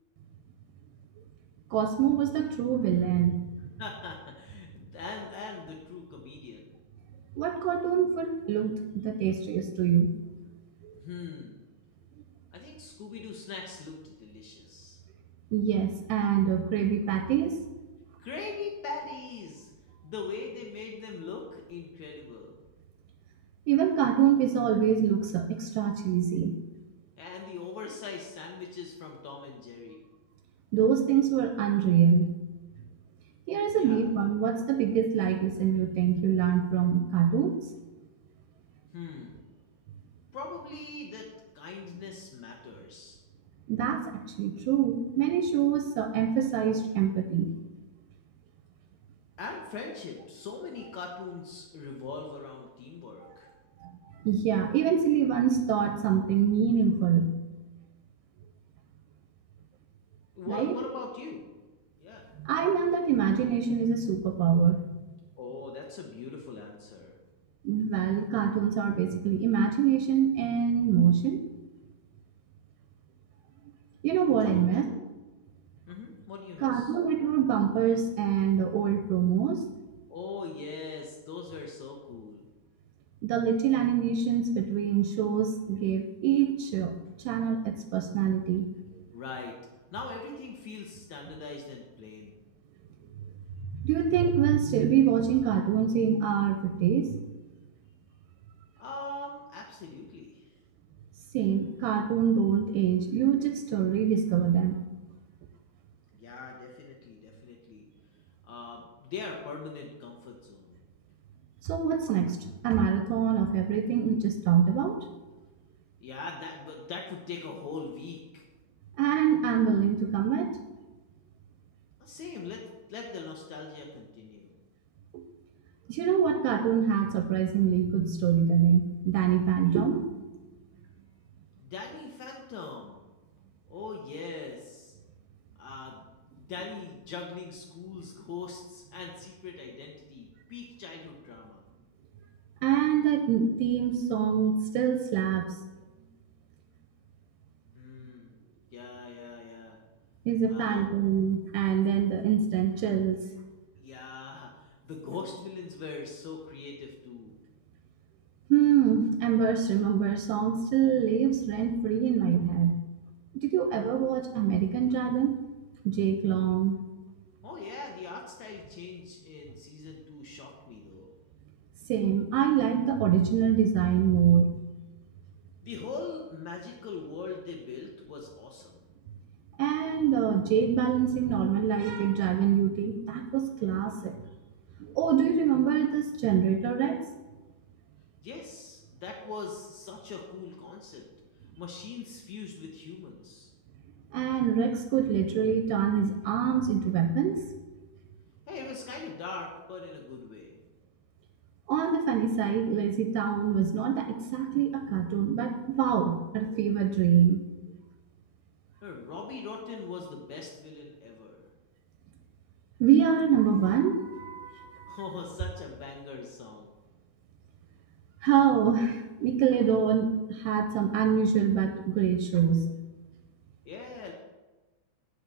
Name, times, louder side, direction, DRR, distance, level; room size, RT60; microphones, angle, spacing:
voice 1, 1.7-3.4 7.4-10.1 15.5-17.6 23.7-26.5 30.7-32.3 33.5-37.6 43.7-44.1 44.4-47.5 53.8-53.9 54.2-57.3 60.5-60.8 62.4-64.8 67.6-71.4 74.0-74.9 76.6-79.7 83.2-87.0 87.2-88.7 93.8-97.2 101.3-104.8 111.6-112.4 112.6-115.0 119.0-120.6 125.1-125.3 125.9-130.2 142.6-145.5 150.3-153.2 158.5-162.8 163.3-165.3 165.9-166.8 171.9-174.5 179.6-184.2 184.8-187.0 194.1-197.4 201.7-207.4 212.8-215.0 218.2-222.7, right 8 dB, 85° right, 6 dB, 2.7 m, -25 dB
voice 2, 3.8-6.7 11.0-11.6 12.5-15.0 18.2-19.7 20.0-22.6 27.2-30.0 33.7-34.0 38.9-39.4 40.3-41.3 41.6-43.2 49.4-53.5 60.4-61.5 62.0-62.3 65.4-67.2 74.4-75.0 75.9-77.0 80.1-82.4 89.1-89.5 89.9-92.4 98.8-100.5 106.2-107.9 108.4-110.8 116.0-118.4 122.0-124.6 131.6-133.0 133.7-135.0 135.6-136.1 136.4-141.6 147.8-148.4 148.7-149.8 150.5-150.8 153.8-157.4 167.4-171.1 175.6-178.8 188.2-191.1 191.6-193.5 198.5-200.5 208.8-211.5 214.9-216.7 223.7-224.1, left 4 dB, 90° left, 1 dB, 1.6 m, -41 dB
10.5 x 5.9 x 6.9 m, 1.2 s
omnidirectional pair, 4.9 m